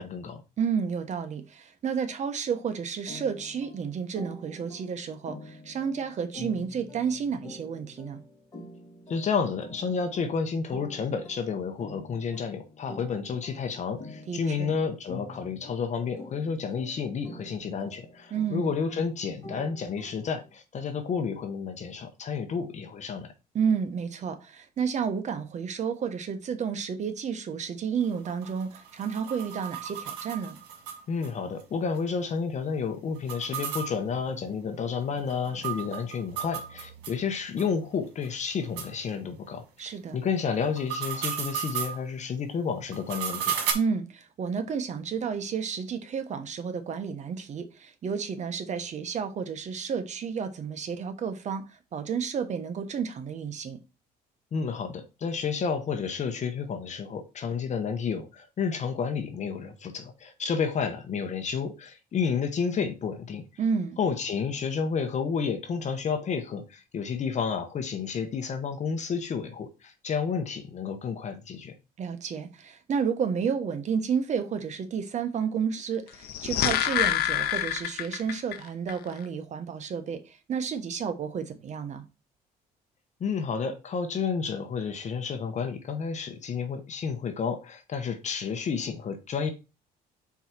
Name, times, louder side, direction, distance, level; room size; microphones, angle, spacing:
voice 1, 0.0-0.4 9.1-23.3 31.1-43.6 54.5-63.5 64.0-71.8 83.2-89.5, left 6 dB, 45° left, 1.0 m, -31 dB
voice 2, 0.6-8.2 14.3-14.8 18.3-18.8 23.5-30.6 39.8-40.2 43.7-53.8 63.6-64.0 72.0-82.0, right 6 dB, 45° right, 1.0 m, -31 dB
sound 1, 3.1-20.5, left 1 dB, 20° left, 2.4 m, -47 dB
sound 2, 28.0-31.3 31.6-31.7 32.0-32.1 33.2-37.2 37.6-37.7 38.2-38.3 38.8-38.9 40.6-42.0 42.9-43.7, right 8 dB, 90° right, 1.6 m, -34 dB
sound 3, 76.1-78.6 78.9-79.0, left 11 dB, 65° left, 0.8 m, -27 dB
4.7 x 4.1 x 5.9 m
cardioid pair, 110°, 17 cm